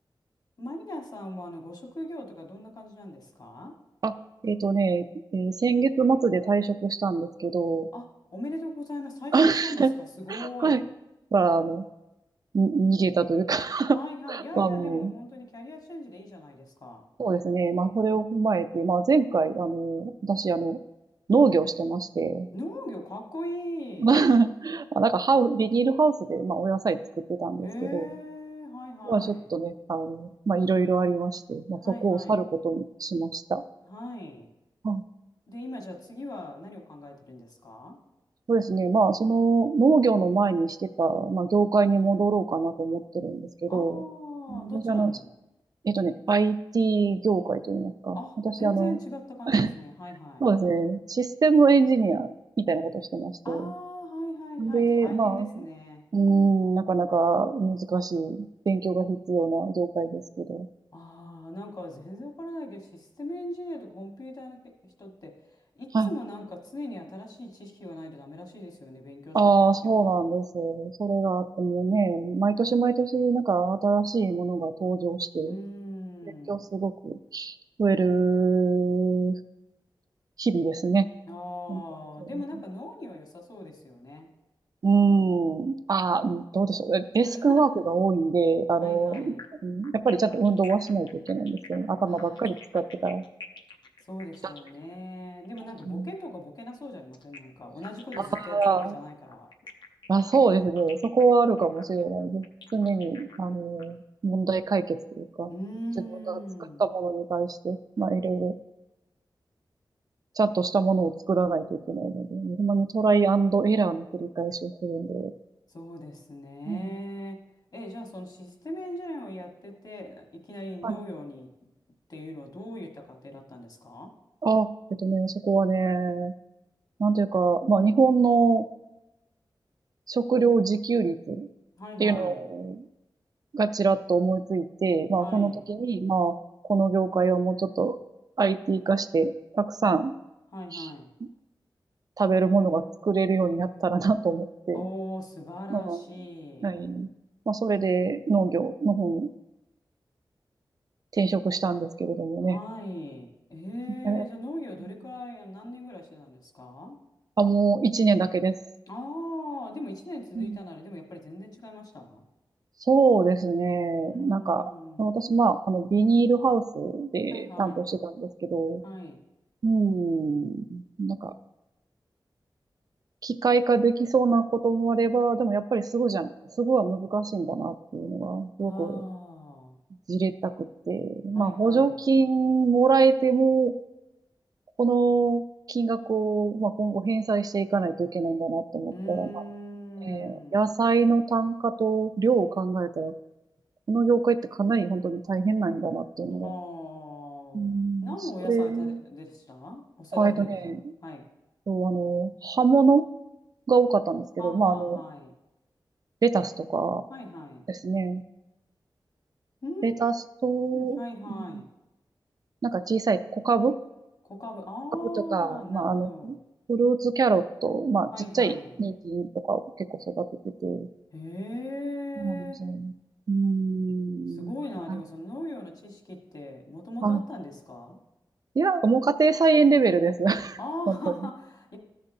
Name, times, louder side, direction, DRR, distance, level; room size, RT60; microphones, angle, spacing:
voice 1, 0.6-3.7 7.9-8.0 8.3-9.4 9.6-9.8 10.2-10.8 13.9-17.1 22.5-24.1 27.6-29.5 31.8-32.4 33.8-34.5 35.5-38.0 43.7-45.3 48.1-50.5 53.4-56.0 60.9-64.6 64.8-70.3 75.4-76.6 81.3-84.3 87.2-87.8 88.8-89.4 92.1-92.6 94.0-99.5 105.5-106.8 115.7-117.4 117.7-121.7 122.1-124.1 131.7-132.5 135.2-135.6 139.8-139.9 140.5-141.1 144.7-146.8 152.4-157.0 158.9-162.2 164.0-165.2 167.3-167.9 168.8-169.2 178.6-179.8 181.3-181.9 188.9-190.6 196.4-197.7 198.0-200.7 201.0-201.2 204.4-205.3 207.1-207.6 209.6-210.0 210.7-211.7 214.2-216.3 218.1-218.8 221.1-222.6 224.3-228.0 230.6-231.8, left 1 dB, 55° left, 2 dB, 1.4 m, -39 dB
voice 2, 4.4-5.0 5.3-7.9 9.3-9.9 10.3-10.8 11.3-11.8 12.5-14.0 14.3-15.1 17.2-20.8 21.3-22.5 24.0-27.0 27.3-28.1 29.0-33.6 34.8-35.0 38.5-44.0 44.5-45.1 45.8-48.2 48.6-49.0 49.5-49.7 50.4-52.3 52.7-53.7 54.6-55.5 56.1-60.7 65.9-66.1 69.3-75.6 76.5-79.4 80.4-81.1 81.7-81.8 84.8-89.3 89.6-93.2 94.4-94.5 95.9-96.1 98.5-98.9 100.1-102.5 102.7-105.5 106.3-106.4 106.8-108.5 110.4-115.3 116.7-116.9 120.8-120.9 124.4-124.7 125.0-126.3 127.0-128.7 130.1-131.5 132.0-132.9 133.5-136.3 136.7-138.0 138.4-140.1 140.7-140.9 142.2-144.9 145.7-146.0 146.6-147.1 147.5-149.3 151.1-152.6 154.0-154.2 157.4-158.5 160.4-160.6 162.9-164.6 165.0-168.8 169.6-171.3 173.2-176.3 176.6-178.9 180.1-183.7 184.8-185.4 185.7-189.4 190.0-193.1 193.9-196.5 197.5-198.2 198.5-199.0 200.1-200.8 201.7-203.0 203.7-205.0 206.2-207.0 207.7-208.2 209.8-210.1 210.4-211.0 212.6-213.8 215.3-216.4 216.7-220.3 220.6-220.9 222.2-222.9 223.3-224.5 224.9-225.0 227.0-227.2 228.6-230.6 230.9-231.3, right 4 dB, 55° right, 12 dB, 0.4 m, -24 dB
sound 1, 89.1-95.9 97.1-103.8, left 4 dB, 75° left, 0.7 m, -47 dB
13.5 x 6.6 x 2.7 m, 0.97 s
wide cardioid pair, 90°, 8 cm